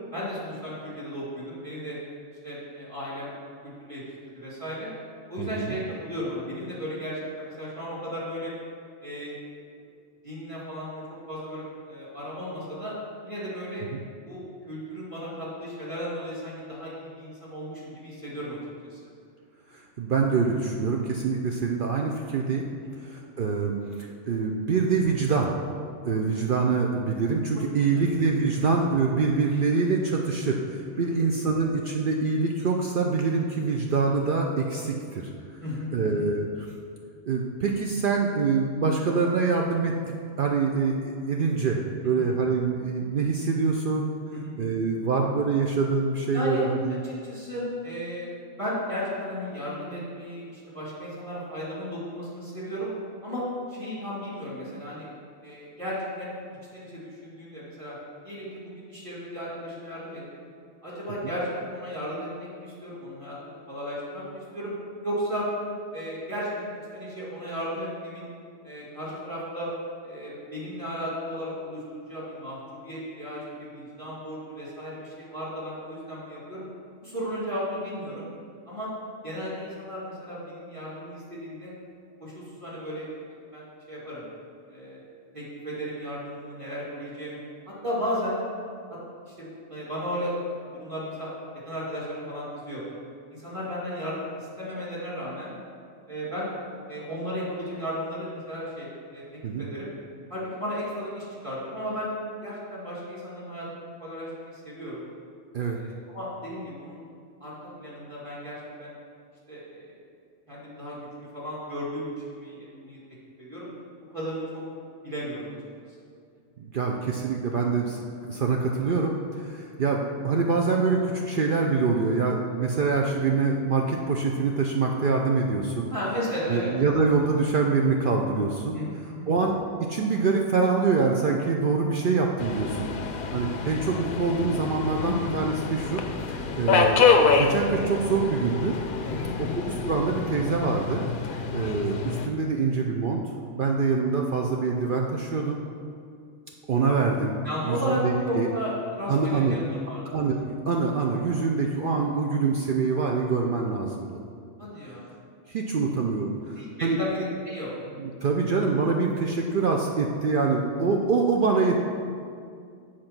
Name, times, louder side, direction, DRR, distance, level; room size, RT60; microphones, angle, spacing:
voice 1, 0.1-2.0 2.4-3.3 3.6-4.9 5.3-8.5 9.0-9.4 10.2-12.9 13.3-13.8 14.2-18.6 18.9-19.0 22.8-22.9 27.5-28.0 31.0-31.2 35.6-36.3 42.0-42.3 44.3-44.5 46.3-46.6 47.0-48.3 48.6-52.9 53.2-53.4 53.7-55.1 55.4-56.3 56.7-57.9 58.2-60.4 60.8-64.7 65.0-65.5 65.9-66.6 66.9-68.3 68.6-69.7 70.0-71.8 72.1-72.6 72.8-76.7 77.0-78.3 78.7-78.9 79.2-81.7 82.2-83.1 83.5-84.3 84.7-85.1 85.3-87.4 87.7-88.4 88.9-89.0 89.3-91.3 91.6-92.8 93.3-95.6 96.1-96.5 96.9-99.2 99.6-99.9 100.3-102.1 102.4-105.0 105.7-107.0 107.4-108.9 109.5-110.0 110.5-111.0 111.3-113.0 113.4-113.7 114.1-114.6 115.0-115.5 125.9-126.7 128.7-129.3 135.0-135.2 139.0-139.6 147.4-150.2 154.6-155.1 156.6-157.8, equal, 25° right, -8 dB, 2.3 m, -34 dB
voice 2, 5.4-5.8 19.7-22.6 23.0-25.5 26.0-35.2 35.9-36.7 37.3-44.1 44.6-47.0 99.4-99.6 105.5-105.8 116.6-125.9 126.5-128.7 129.3-129.5 129.9-137.0 137.4-138.8 139.4-141.0 141.5-145.6 146.7-147.3 147.6-148.5 149.1-149.6 150.1-154.1 155.5-157.0 158.0-161.8, right 4 dB, 55° right, 1 dB, 0.6 m, -25 dB
Subway metro underground, 132.4-142.3, left 5 dB, 55° left, 0.6 m, -26 dB
7.6 x 4.3 x 6.0 m, 2.3 s
omnidirectional pair, 1.2 m